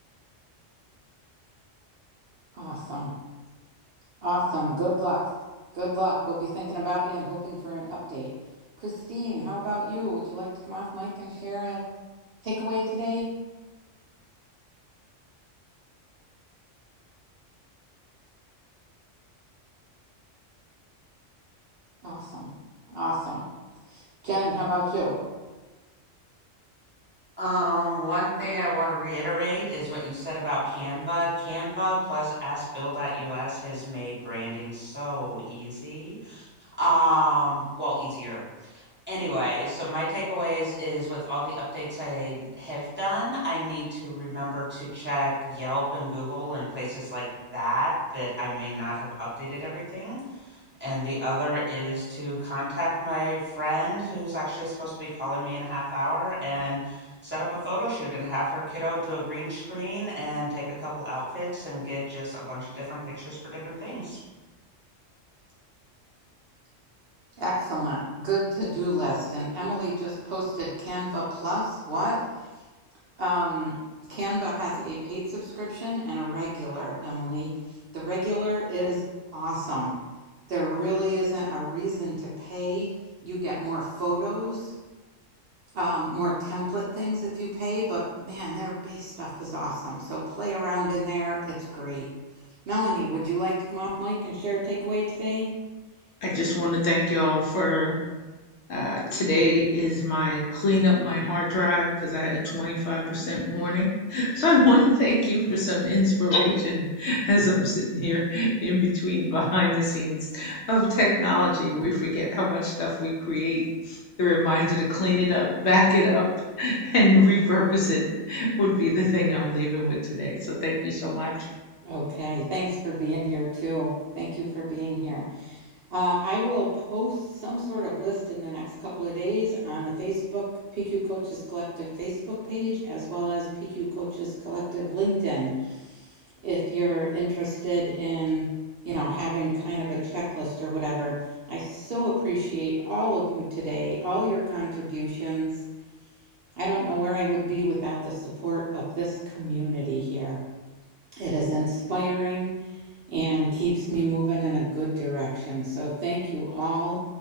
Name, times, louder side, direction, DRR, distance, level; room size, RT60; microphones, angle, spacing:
voice 1, 2.5-3.1 4.2-5.2 5.7-8.3 8.8-11.8 12.4-13.3 22.0-22.5 22.9-23.4 23.9-25.2 67.4-72.2 73.2-73.8 74.1-77.6 77.9-79.0 79.3-80.0 80.5-83.0 83.2-84.7 85.7-92.1 92.7-95.5 121.8-125.6 125.9-136.1 136.4-138.5 138.8-141.2 141.5-145.6 146.6-150.4 151.2-152.8 153.1-157.0, right 1 dB, 60° right, -6 dB, 0.7 m, -29 dB
voice 2, 27.4-64.2, equal, 10° right, -10 dB, 0.8 m, -30 dB
voice 3, 96.2-98.0 98.7-116.2 116.6-121.5, left 1 dB, 70° left, -4 dB, 0.8 m, -23 dB
2.4 x 2.4 x 2.6 m, 1.2 s
omnidirectional pair, 1.3 m